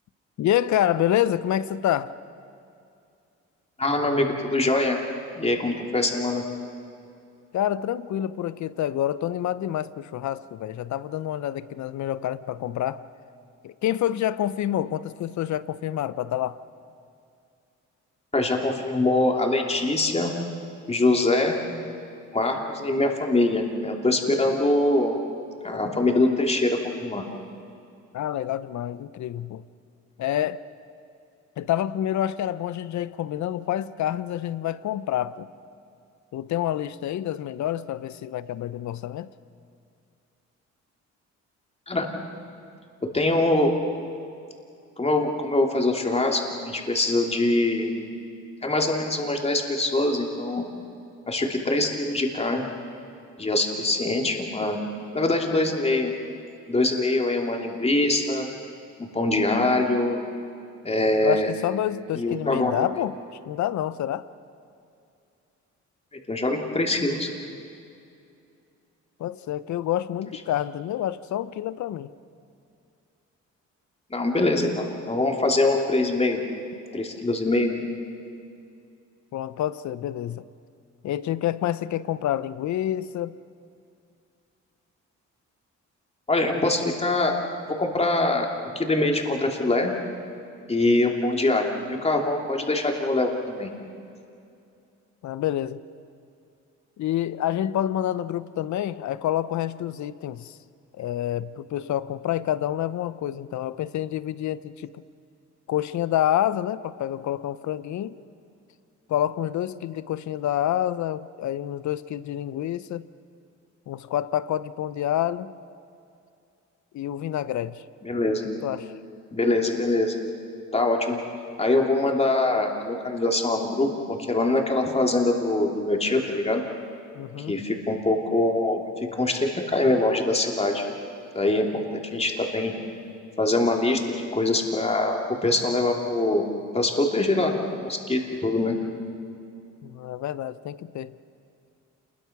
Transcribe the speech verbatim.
E aí, cara, beleza? Como é que você tá? Ah, meu amigo, tudo jóia? E aí, como que foi a semana? Cara, tranquilo por aqui até agora. Eu tô animado demais pro churrasco, velho. Já tava dando uma olhada aqui nas melhores carnes pra comprar. Quem foi que já confirmou? Quantas pessoas já confirmaram pra estar lá? Já confirmou a Letícia, José, Marcos e minha família. Eu tô esperando a família do Teixeira confirmar. Ah, legal demais, incrível, pô. É, eu tava primeiro, eu acho que era bom a gente já ir combinando quais carnes a gente vai comprar, pô. Tu tem uma lista aí das melhores pra ver se vai caber dentro do orçamento? Cara, eu tenho. Como eu, como eu vou fazer o churrasco, a gente precisa de. É mais ou menos umas dez pessoas, então acho que três quilos de carne já é o suficiente. Uma, na verdade, dois e meio. Dois e meio aí uma linguiça, um pão de alho, Eu acho que só dois, dois e o quilos e meio dá, pão. pô. Acho que não dá não, será? Então joga três quilos. Pode ser, que eu gosto muito de carne, entendeu? Eu acho que só um quilo é pra mim. Não, beleza, então. Então vamos fazer um três e meio. três quilos e meio. Pronto, pode ser, beleza. E aí, tio, o que é que mais você quer comprar? Linguiça? Olha, eu posso ficar. Vou comprar um quilo e meio de contrafilé e um pão de alho. E o carvão pode deixar que eu levo também. Ah, beleza. E a gente pode mandar no grupo também, aí coloca o resto dos itens é, pro pessoal comprar e cada um leva uma coisa. Então, eu pensei em dividir entre, tipo, coxinha da asa, né? Pra pegar, colocar um franguinho. Coloca uns dois quilos de coxinha da asa, aí uns dois quilos de linguiça, uns quatro pacotes de pão de alho e o vinagrete. Beleza, O que tu acha? beleza, beleza. Tá ótimo. Aí eu vou mandar a localização lá no grupo, porque é lá naquela fazenda do, do meu tio, tá ligado? Que Uhum. fica um pouco. Fica uns trinta quilômetros longe da cidade. Daí é importante a gente também fazer uma lista de coisas para o pessoal levar para se proteger lá, mosquito e tudo, né? Não é verdade, tem que ter.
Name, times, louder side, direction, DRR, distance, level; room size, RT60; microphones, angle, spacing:
voice 1, 0.4-2.1 7.5-13.0 13.6-16.6 28.1-29.6 30.2-30.6 31.6-35.5 36.3-39.3 61.2-63.2 63.5-64.3 69.2-72.1 79.3-80.4 81.0-83.4 95.2-95.8 97.0-100.6 101.0-104.9 105.7-108.1 109.1-113.0 113.9-115.5 116.9-117.8 118.6-118.9 127.1-127.6 139.8-141.1, left 12 dB, 70° left, 16 dB, 0.8 m, -27 dB
voice 2, 3.8-5.0 5.3-6.5 18.3-20.3 20.9-21.6 22.3-25.2 25.6-27.2 41.9-42.1 43.1-43.7 45.0-47.9 48.6-50.6 51.3-52.6 53.4-54.8 55.1-56.1 56.7-58.5 59.0-60.2 60.8-61.5 62.1-62.7 66.3-67.3 74.1-76.4 76.9-77.7 86.3-87.3 87.8-88.5 88.7-89.9 90.7-91.7 92.0-93.7 118.0-118.4 119.3-120.1 120.7-121.2 121.6-126.6 127.4-128.8 129.2-130.8 131.3-131.7 131.9-132.7 133.4-136.4 136.7-138.7, left 2 dB, 20° left, 1 dB, 3.1 m, -23 dB
28.0 x 21.5 x 6.1 m, 2.5 s
cardioid pair, 90°, 30 cm